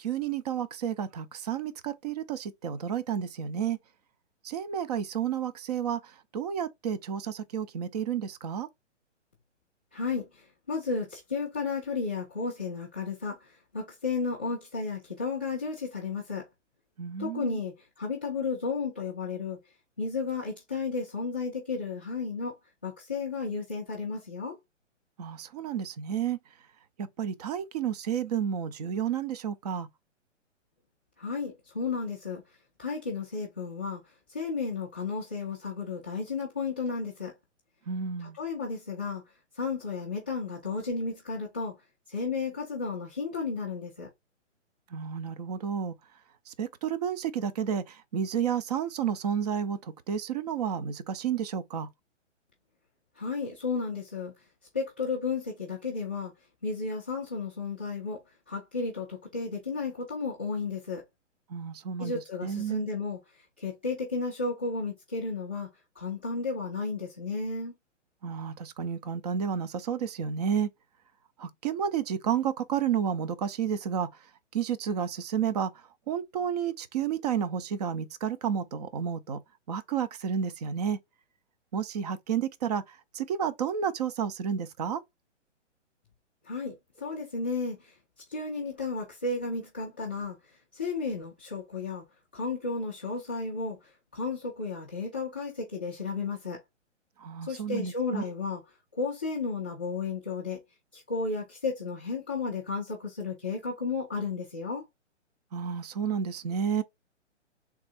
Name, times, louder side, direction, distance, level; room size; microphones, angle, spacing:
voice 1, 0.0-3.8 4.4-6.0 6.3-8.7 17.0-17.6 25.2-26.4 27.0-29.9 37.9-38.4 44.9-45.9 46.5-51.9 61.5-62.1 62.4-62.8 68.2-70.7 71.4-74.1 74.5-75.7 76.1-79.4 79.7-81.0 81.7-85.0 97.2-98.3 105.5-106.8, right 8 dB, 35° right, 0.6 m, -31 dB
voice 2, 9.9-16.4 17.2-19.6 20.0-22.5 22.8-24.6 31.2-32.4 32.8-34.0 34.3-37.3 38.2-39.2 39.5-41.8 42.1-44.1 53.2-54.3 54.7-56.3 56.6-58.2 58.5-61.0 62.0-63.2 63.6-65.7 66.0-67.7 86.4-87.9 88.3-90.4 90.7-92.0 92.3-93.8 94.1-96.6 97.5-98.6 98.9-100.6 100.9-104.8, left 4 dB, 10° left, 0.3 m, -33 dB
3.6 x 3.3 x 4.3 m
figure-of-eight pair, 130°, 37 cm